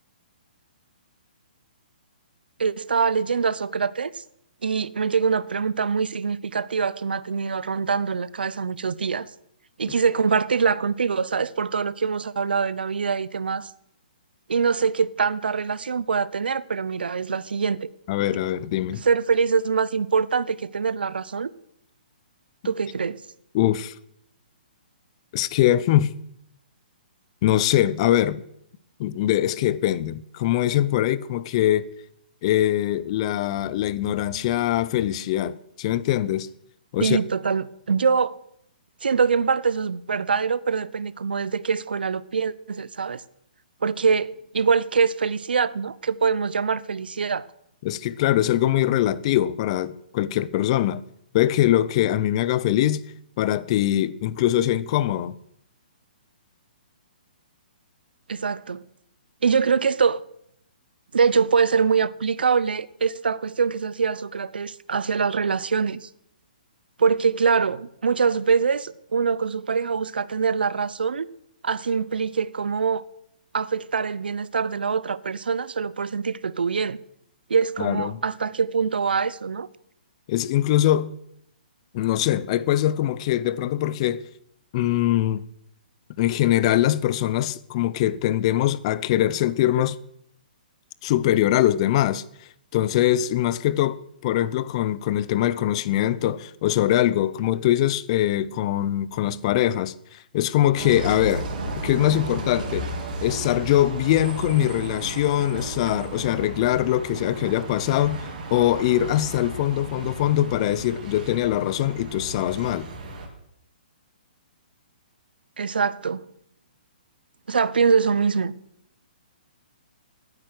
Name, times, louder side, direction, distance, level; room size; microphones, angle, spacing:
voice 1, 2.6-4.2 4.6-9.3 9.8-13.7 14.5-17.9 19.0-21.5 22.6-23.2 37.0-38.4 39.0-43.2 43.8-47.5 58.3-58.8 59.4-60.2 61.1-66.1 67.0-71.3 71.6-73.0 73.5-77.0 77.5-79.7 115.6-116.2 117.5-118.5, right 5 dB, 85° right, 0.8 m, -24 dB
voice 2, 18.1-19.0 23.5-23.9 25.3-26.1 27.4-28.4 29.0-31.9 32.4-36.5 36.9-37.2 47.8-51.0 51.3-53.1 53.4-55.4 77.8-78.2 80.3-81.1 81.9-84.2 84.7-85.4 86.2-90.0 91.0-92.2 92.7-101.5 101.8-102.9 103.2-112.9, left 13 dB, 40° left, 0.7 m, -22 dB
Bus, 100.7-113.3, right 2 dB, 50° right, 4.0 m, -34 dB
11.0 x 9.9 x 9.5 m
hypercardioid pair, 145°, 5 cm